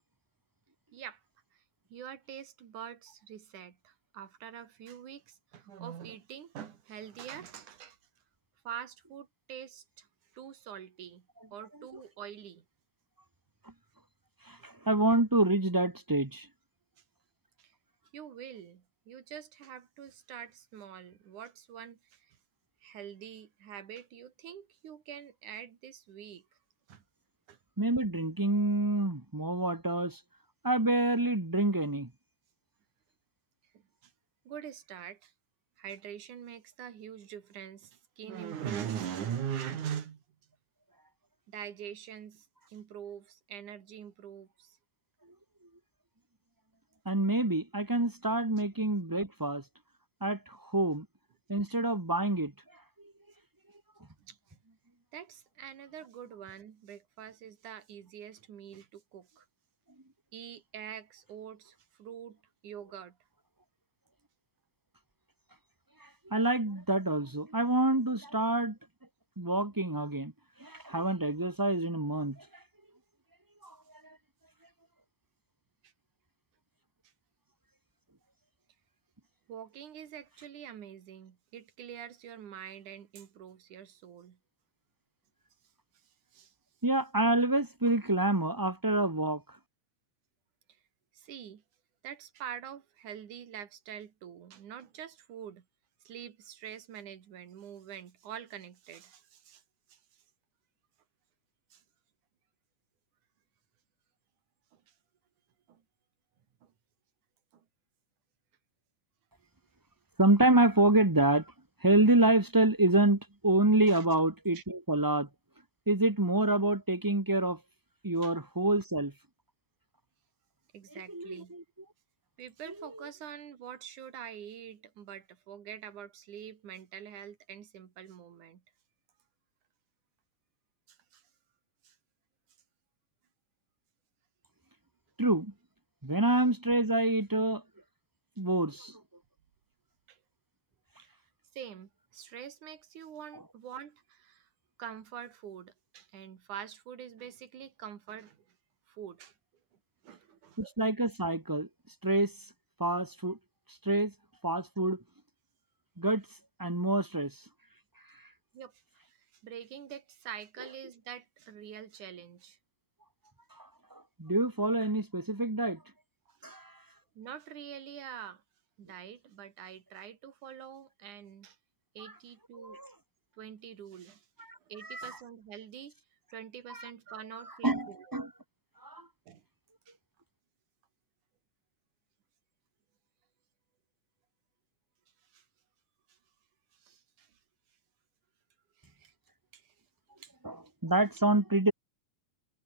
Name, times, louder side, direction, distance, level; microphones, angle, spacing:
voice 1, 1.9-8.0 8.7-10.1 10.3-11.3 11.5-12.7 17.6-17.7 18.1-22.4 22.8-26.5 26.9-27.0 27.5-27.6 34.0-34.1 34.5-35.3 35.8-40.2 41.5-44.8 54.2-54.6 55.1-59.5 60.3-62.4 62.6-63.2 70.8-70.9 75.8-75.9 79.5-84.4 86.3-86.5 91.1-91.6 92.0-95.6 96.1-99.6 99.9-100.0 101.7-101.8 104.7-104.8 105.7-105.8 106.6-106.7 107.5-107.7 109.4-109.5 113.9-114.1 114.5-114.6 118.2-118.3 120.7-121.5 122.4-128.6 130.9-131.2 131.8-132.0 140.1-140.2 141.0-141.2 141.5-144.5 144.8-148.4 148.9-149.4 150.0-150.7 158.5-158.8 159.1-159.2 159.4-162.6 167.2-168.4 168.8-171.6 172.0-172.8 173.4-174.3 174.7-175.9 176.3-178.1 179.3-179.4 179.9-180.0 185.3-185.4 186.1-186.2 186.8-187.3 188.8-189.1 189.5-189.7 190.2-190.3, right 9 dB, 80° right, 3.7 m, -45 dB
voice 2, 14.5-16.5 27.8-30.2 30.6-32.1 47.0-49.6 50.2-51.0 51.5-52.5 66.0-68.8 69.4-70.3 70.6-72.5 73.6-73.7 74.0-74.2 86.8-89.4 110.2-111.5 111.8-115.3 115.9-117.6 118.0-119.1 121.1-121.6 122.8-122.9 135.2-135.5 136.0-137.6 138.4-139.0 150.6-151.7 152.0-152.3 152.8-153.4 153.8-154.1 154.4-155.0 156.0-156.2 156.6-157.4 163.6-165.8 166.4-166.7 172.0-172.1 172.6-172.9 174.5-174.6 174.8-175.1 176.7-176.9 177.6-178.3 178.8-179.0 190.4-190.6 190.8-191.7, right 2 dB, 20° right, 0.5 m, -27 dB
omnidirectional pair, 3.4 m